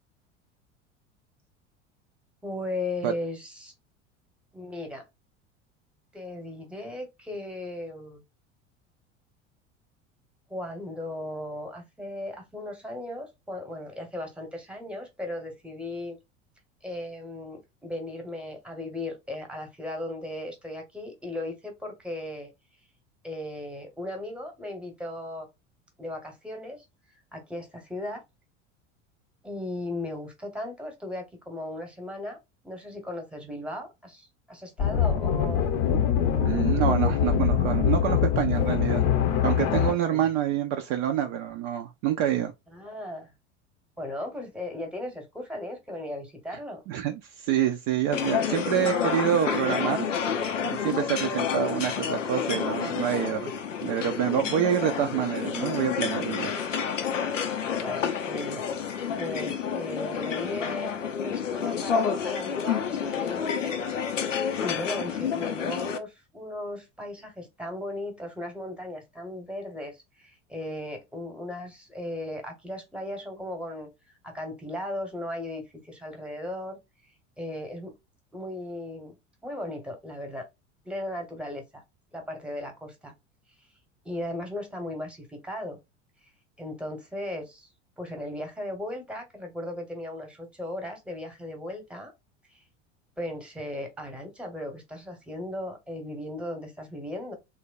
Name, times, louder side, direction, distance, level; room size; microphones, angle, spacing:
voice 1, 2.4-3.7 4.5-5.1 6.1-8.2 10.5-16.2 16.8-22.5 23.2-25.5 26.0-26.8 27.3-28.2 29.4-32.4 32.6-35.7 40.1-40.3 42.7-43.3 44.0-46.8 48.5-48.7 57.7-58.7 59.2-63.8 64.6-73.9 74.2-76.8 77.4-77.9 78.3-79.2 79.4-80.5 80.8-81.8 82.1-83.1 84.0-85.8 86.6-87.7 88.0-92.1 92.5-92.6 93.2-97.3, left 1 dB, 5° right, 1.0 m, -36 dB
sound 1, 34.8-39.9, left 8 dB, 45° left, 0.6 m, -23 dB
voice 2, 36.4-39.1 39.4-42.5 46.5-46.6 46.9-50.1 50.7-53.5 53.8-56.5, right 10 dB, 40° right, 0.4 m, -27 dB
sound 2, 48.1-66.0, left 7 dB, 80° left, 0.5 m, -29 dB
3.2 x 2.1 x 2.3 m
figure-of-eight pair, 75°, 37 cm